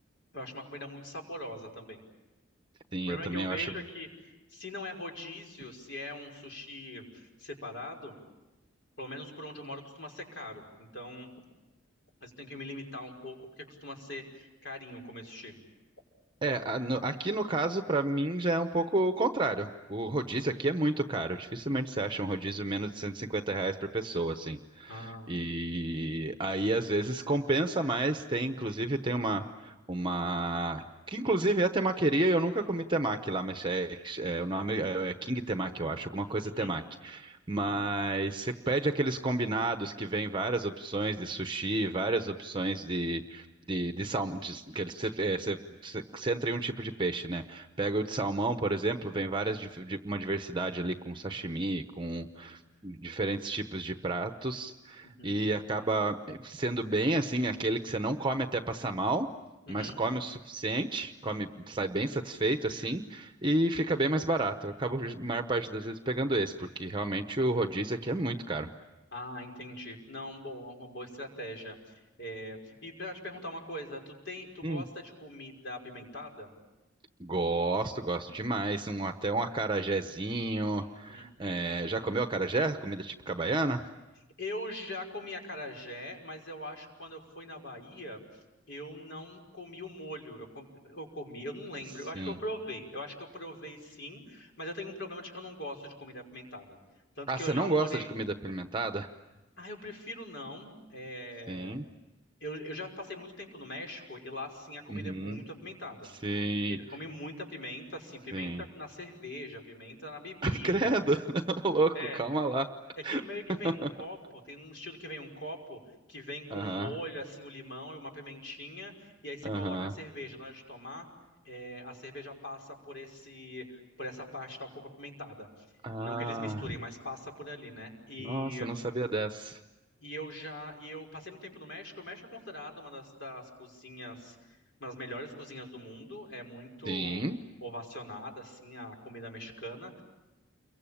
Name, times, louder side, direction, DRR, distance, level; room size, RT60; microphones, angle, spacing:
voice 1, 0.3-2.0 3.1-8.1 9.0-11.3 12.2-15.6 24.9-25.4 36.4-36.7 37.6-37.8 55.0-55.3 59.7-60.0 69.1-76.5 81.1-81.3 84.4-88.2 88.7-96.8 97.2-98.1 99.6-101.8 102.4-106.3 106.7-111.0 111.9-112.2 113.1-115.8 116.1-121.1 121.4-125.7 126.0-128.7 130.0-134.4 134.8-137.2 137.6-140.0, left 1 dB, 60° left, 3 dB, 5.6 m, -42 dB
voice 2, 2.9-3.7 16.4-59.3 59.7-68.7 74.6-74.8 77.2-83.8 92.1-92.3 97.3-99.1 101.5-101.8 104.9-105.4 106.2-106.8 108.3-108.6 110.4-112.7 113.0-113.2 113.6-113.9 116.5-116.9 119.4-119.9 125.8-126.7 128.2-129.6 136.9-137.4, right 2 dB, 25° right, 7 dB, 0.9 m, -31 dB
29.5 x 23.5 x 8.7 m, 1.0 s
head